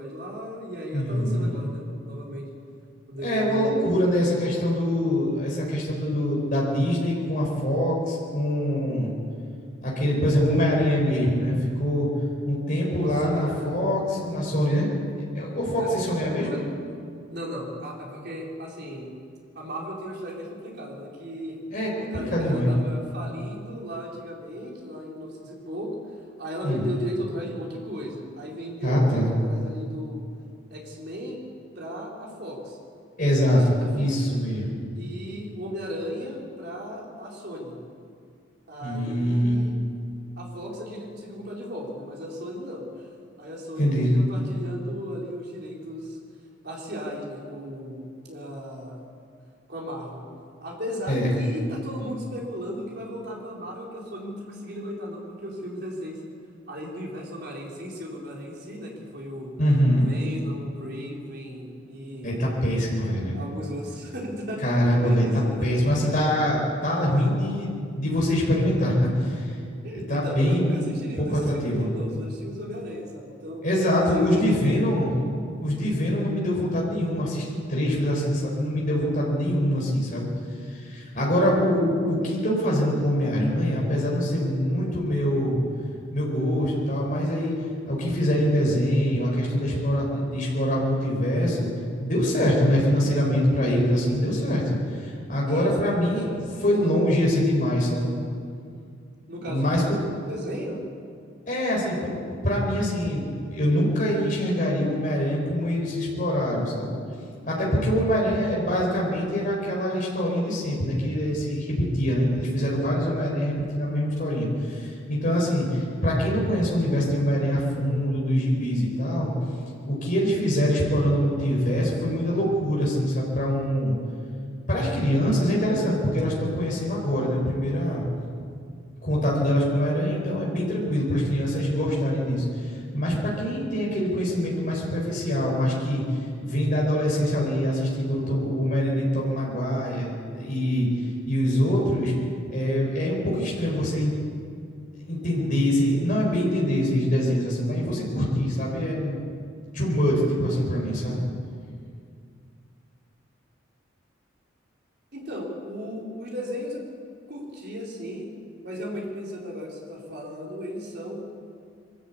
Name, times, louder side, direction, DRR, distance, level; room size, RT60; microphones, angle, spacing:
voice 1, 0.0-2.4 3.1-4.0 13.0-13.7 15.8-16.0 16.2-16.6 17.3-19.1 19.6-21.6 22.0-25.9 26.4-30.2 30.7-32.8 33.5-34.4 34.9-37.8 38.7-39.7 40.4-42.8 43.4-46.2 46.6-49.0 49.7-50.3 50.6-56.2 56.7-59.5 59.9-62.5 63.3-65.7 69.8-73.6 74.1-74.8 95.5-97.0 99.3-100.8 155.1-156.8 157.3-158.3 158.6-161.2, equal, 55° right, -2 dB, 4.2 m, -36 dB
voice 2, 0.9-1.5 3.2-9.1 9.8-12.1 12.5-14.9 15.3-16.6 21.7-22.7 26.6-26.9 28.8-29.3 33.2-34.7 38.8-39.5 43.8-44.1 51.1-51.3 59.6-60.1 62.2-63.4 64.6-69.5 69.9-70.7 71.2-71.9 73.6-75.1 75.6-80.3 80.7-85.6 86.1-87.5 87.9-91.7 92.0-96.3 96.6-98.1 99.4-100.0 101.5-102.2 102.4-103.2 103.5-106.9 107.5-119.3 119.8-123.9 124.7-128.0 129.0-132.5 132.9-136.0 136.4-140.9 141.3-142.1 142.5-144.1 145.1-149.2 149.7-151.2, equal, 40° left, -4 dB, 4.6 m, -24 dB
23.0 x 13.5 x 8.4 m, 2.3 s
head